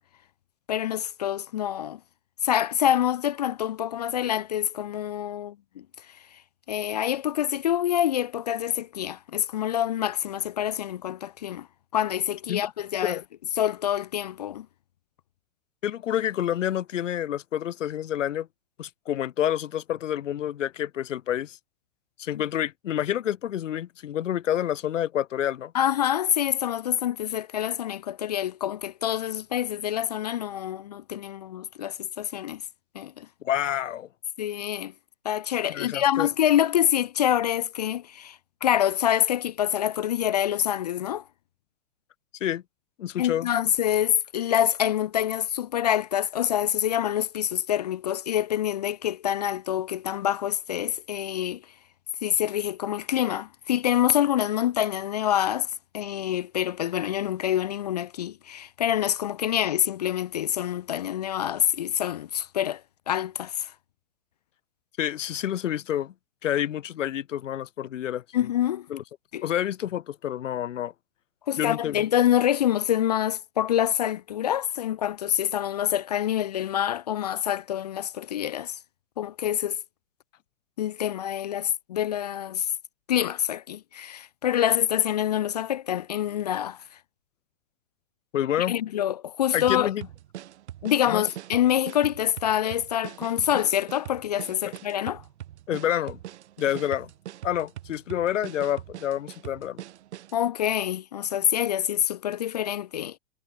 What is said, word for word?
pero nosotros no. Sa- sabemos de pronto un poco más adelante, es como eh, hay épocas de lluvia y épocas de sequía. Es como la máxima separación en cuanto a clima. Cuando hay Qué sequía, pues ya ves locura, sol todo el tiempo. qué locura que Colombia no tiene las cuatro estaciones del año, pues como en todas las otras partes del mundo, ya que pues el país se encuentra, ubi- me imagino que es porque se, ubi- se encuentra ubicado en la zona ecuatorial, ¿no? Ajá, sí, estamos bastante cerca de la zona ecuatorial, como que todos esos países de la zona no, no tenemos las estaciones. Eh, ¡Wow! sí, está chévere. Me Digamos dejaste. que lo que sí es chévere es que, claro, sabes que aquí pasa la cordillera de los Andes, ¿no? Sí, he escuchado. Entonces, las, hay montañas súper altas, o sea, eso se llaman los pisos térmicos y dependiendo de qué tan alto o qué tan bajo estés, eh, sí se rige como el clima. Sí tenemos algunas montañas nevadas, eh, pero pues bueno, yo nunca he ido a ninguna aquí, pero no es como que nieve, simplemente son montañas nevadas y son súper altas. Sí, sí, sí los he visto, que hay muchos laguitos, ¿no? En las cordilleras y Ujú. de los Andes. O Sí, sea, he visto fotos, pero no, no, yo nunca he justamente, visto. entonces nos regimos es más por las alturas, en cuanto si estamos más cerca del nivel del mar o más alto en las cordilleras. Como que ese es el tema de las de las climas aquí. Pero las estaciones no nos afectan en nada. Pues Por bueno, ejemplo, aquí en justo, México, ajá, digamos, en México ahorita está, debe estar con sol, ¿cierto? Porque ya se acerca el verano. es verano, ya es verano. Ah, no, si es primavera, ya va, ya vamos a entrar en verano. Ok, o sea, sí, allá sí es súper diferente.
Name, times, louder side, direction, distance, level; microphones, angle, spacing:
voice 1, 0.7-2.0 2.4-6.2 6.7-11.7 11.9-13.2 13.5-14.7 25.7-32.6 32.9-33.3 34.4-34.9 35.2-41.2 43.2-51.6 52.2-62.8 63.1-63.7 68.3-68.9 69.3-69.4 71.5-78.8 79.2-79.8 80.8-82.7 83.1-87.0 88.7-89.9 90.8-95.2 100.3-103.2, left 11 dB, 35° left, 0.4 m, -26 dB
voice 2, 15.8-18.5 18.8-21.6 22.2-25.7 33.4-34.1 35.7-36.3 42.4-42.6 43.0-43.5 65.0-66.1 66.4-68.2 68.9-69.0 69.4-70.9 71.6-72.0 88.3-88.8 89.5-90.1 91.1-91.2 95.7-96.2 96.6-97.1 97.4-99.8, left 11 dB, 75° left, 6.2 m, -28 dB
sound 1, 89.7-100.4, right 12 dB, 60° right, 6.2 m, -42 dB
supercardioid pair, 175°, 37 cm